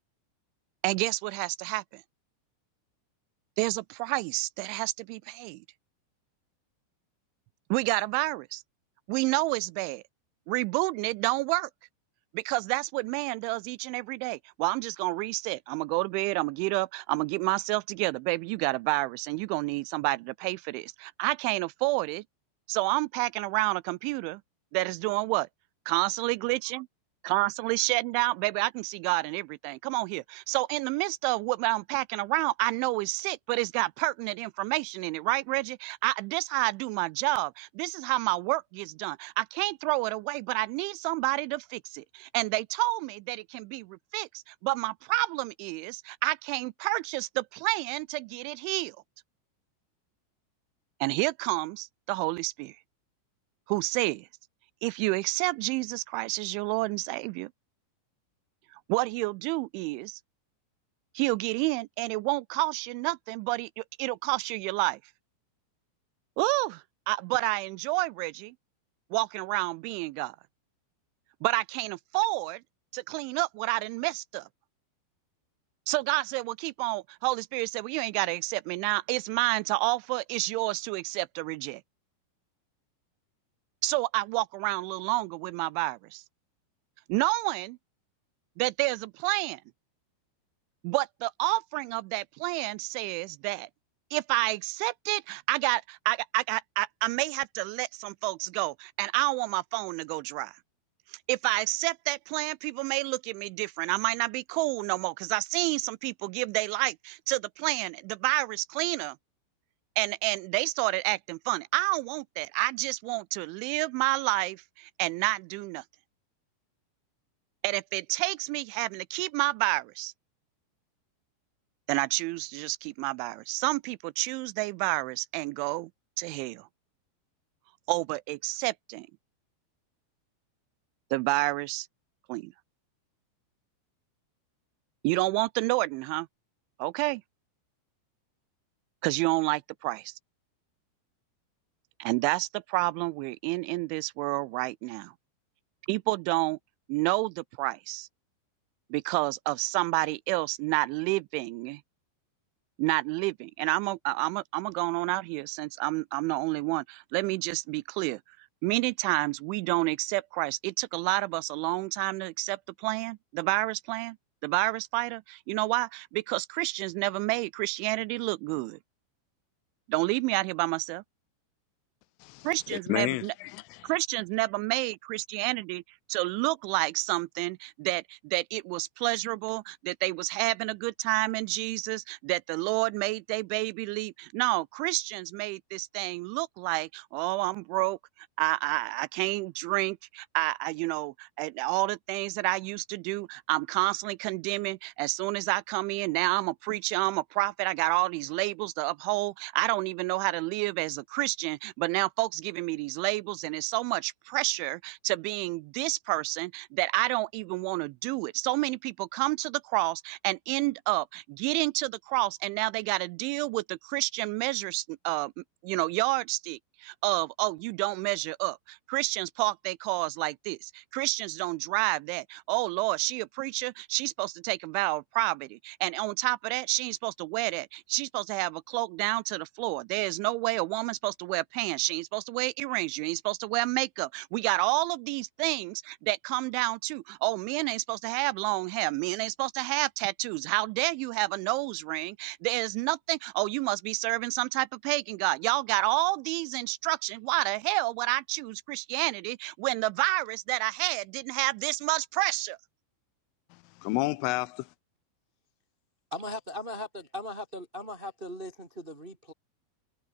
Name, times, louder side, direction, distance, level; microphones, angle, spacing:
voice 1, 0.8-2.0 3.6-5.6 7.7-8.6 9.1-10.0 10.5-11.7 12.3-22.2 22.7-24.4 24.7-25.5 25.9-26.9 27.2-49.0 51.0-52.8 53.7-54.3 54.8-57.5 58.7-60.2 61.2-65.0 66.4-68.5 69.1-70.4 71.4-72.6 72.9-74.5 75.9-81.8 83.8-86.2 87.1-87.8 88.6-89.6 90.8-93.7 94.1-100.6 101.1-109.2 110.0-115.8 117.6-120.1 121.9-125.9 126.2-126.7 127.9-129.1 131.1-131.9 132.3-132.5 135.0-136.3 136.8-137.2 139.0-140.1 142.0-145.1 145.9-146.6 146.9-148.1 148.9-151.8 152.8-158.2 158.6-164.2 164.4-168.8 169.9-171.0 172.4-173.3 173.9-175.8 176.1-178.0 178.3-188.0 188.4-252.6, right 22 dB, 85° right, 2.8 m, -29 dB
voice 2, 172.2-173.9 253.8-254.7, left 20 dB, 85° left, 3.3 m, -31 dB
voice 3, 256.1-256.9 257.1-259.3, left 1 dB, 15° right, 2.2 m, -38 dB
omnidirectional pair, 5.6 m